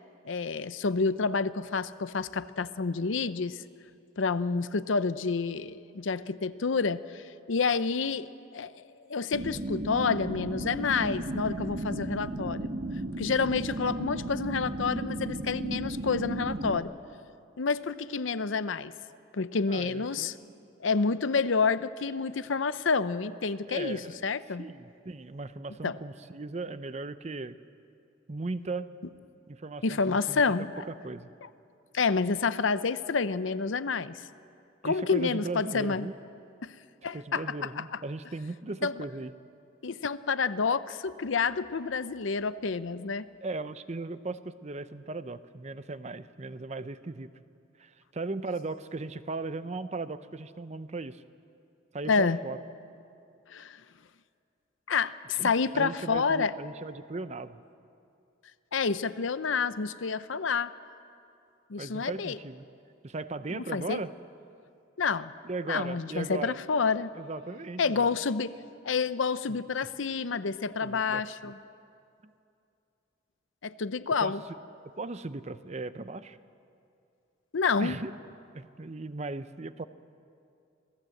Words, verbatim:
eh, sobre o trabalho que eu faço, que eu faço captação de leads para um escritório de, de arquitetura, e aí eh, eu sempre escuto, olha, menos é mais, na hora que eu vou fazer o relatório. Porque geralmente eu coloco um monte de coisa no relatório, mas eles querem menos coisa no relatório. Mas por que que menos é mais? Porque menos é muito melhor do que muita informação. Eu entendo que é, é isso, certo? Sim, sim. Uma informação então, concisa é melhor do que muita informação. Informação. Pouca coisa. É, mas essa frase é estranha, menos é mais. Como isso que é menos pode ser mais? A gente tem muito dessas então, coisas aí. Isso é um paradoxo criado por brasileiro apenas, né? É, eu acho que eu posso considerar isso um paradoxo. Menos é mais. Menos é mais é esquisito. Sabe um paradoxo que a gente fala, mas não é um paradoxo porque a gente tem um nome para isso. Sair é. para fora. Ah, sair para fora... De, a gente chama de pleonasmo. É, isso é pleonasmo, isso que eu ia falar. Isso não, não é bem. Você sai para dentro agora? Ser... Não, agora? não, a gente e vai agora? sair para fora. Exatamente. É igual subir, é igual subir para cima, descer para baixo. É tudo igual. Eu posso, eu posso subir para é, para baixo? Não. Mas eu posso...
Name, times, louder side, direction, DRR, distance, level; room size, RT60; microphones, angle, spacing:
voice 1, 0.2-3.6 4.2-8.8 9.1-12.7 13.2-16.9 17.6-18.9 19.3-20.4 20.8-24.7 25.8-26.0 29.8-30.8 31.4-31.5 31.9-34.2 34.8-36.1 36.6-36.7 37.0-37.4 37.8-37.9 38.8-39.0 39.8-43.2 52.1-52.4 53.5-53.8 54.9-56.5 58.7-60.7 61.7-62.4 63.7-64.0 65.0-65.3 65.7-67.1 67.8-68.6 68.8-71.6 73.6-74.4 77.5-78.0, left 4 dB, 75° left, 14 dB, 0.7 m, -29 dB
sound 1, 9.3-16.8, right 1 dB, 55° right, 1.1 m, -34 dB
voice 2, 19.7-20.7 23.7-24.2 24.6-27.6 28.3-28.9 29.5-30.4 30.9-31.3 34.8-36.1 37.1-39.3 43.4-47.3 47.8-51.2 51.9-52.6 55.4-57.6 61.8-62.6 63.0-64.1 65.4-66.6 67.2-68.1 70.8-71.5 72.2-72.3 74.2-74.3 75.0-76.4 77.8-78.1 78.5-79.8, right 3 dB, 35° right, 13 dB, 0.6 m, -37 dB
26.5 x 17.5 x 7.8 m, 2.6 s
head